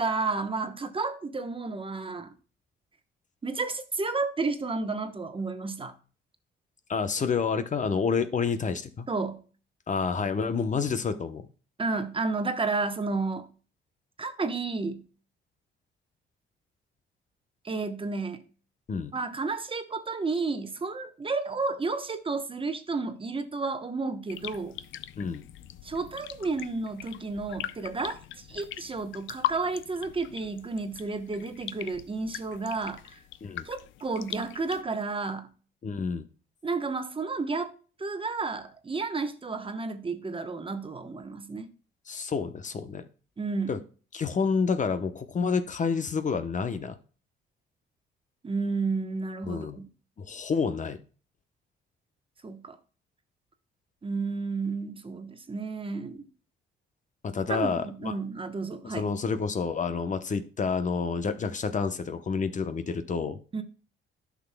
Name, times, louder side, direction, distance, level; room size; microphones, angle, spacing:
voice 1, 0.0-2.3 3.4-5.9 9.1-9.4 11.8-13.5 14.2-15.1 17.6-18.4 19.1-24.8 25.8-33.2 33.6-35.5 36.6-37.7 38.0-41.7 43.4-43.8 48.4-49.9 52.4-52.8 54.0-56.3 57.5-59.1 63.5-63.6, right 3 dB, 25° right, 1.0 m, -31 dB
voice 2, 6.9-9.1 9.9-11.5 18.9-19.1 25.2-25.4 33.4-33.6 35.8-36.2 42.1-43.0 43.7-43.8 44.1-47.0 49.5-49.8 50.2-51.0 57.2-58.1 58.8-63.4, left 5 dB, 40° left, 0.8 m, -29 dB
sound 1, 24.3-34.8, left 13 dB, 75° left, 0.5 m, -40 dB
11.0 x 6.2 x 2.2 m
cardioid pair, 90°, 20 cm